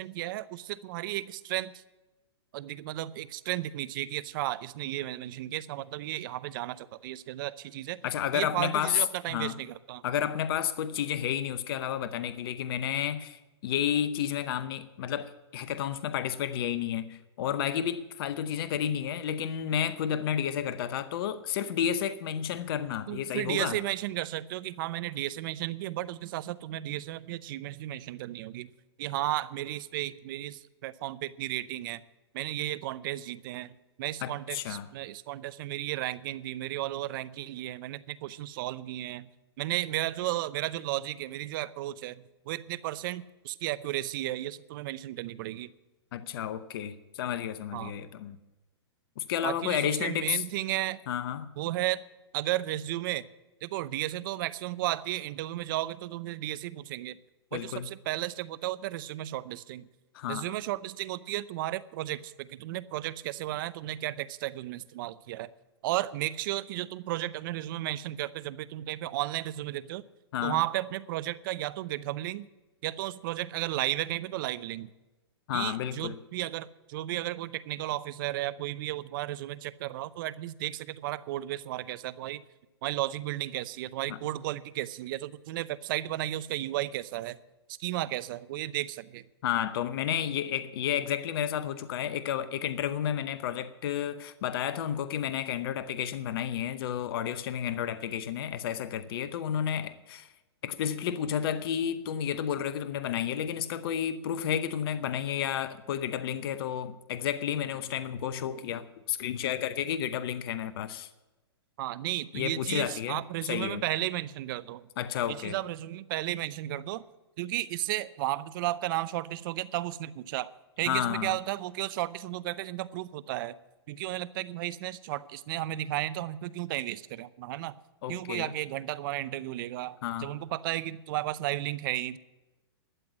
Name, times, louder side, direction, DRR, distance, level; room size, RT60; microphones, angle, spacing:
voice 1, 0.0-1.8 2.5-8.0 8.3-10.0 23.1-28.7 29.0-32.0 32.3-39.3 39.6-45.7 47.7-47.9 49.4-51.0 51.6-52.0 52.3-53.3 53.6-57.2 57.5-59.9 60.3-65.5 65.8-70.0 70.4-72.5 72.8-74.9 75.5-82.4 82.8-87.4 87.7-89.2 111.8-114.9 115.3-117.0 117.4-120.5 120.8-123.6 123.9-127.8 128.1-132.2, right 15 dB, 50° right, 18 dB, 0.7 m, -34 dB
voice 2, 8.0-9.0 9.3-9.6 10.0-23.8 34.2-34.9 46.1-48.4 49.2-50.4 51.1-51.5 57.5-57.9 60.1-60.5 70.3-70.6 75.5-76.2 84.1-84.2 89.4-100.3 100.6-111.1 112.3-113.8 115.0-115.6 120.9-121.4 128.0-128.5 130.0-130.3, left 9 dB, 60° left, 13 dB, 0.8 m, -31 dB
12.5 x 7.9 x 9.7 m, 1.1 s
hypercardioid pair, 125°, 14 cm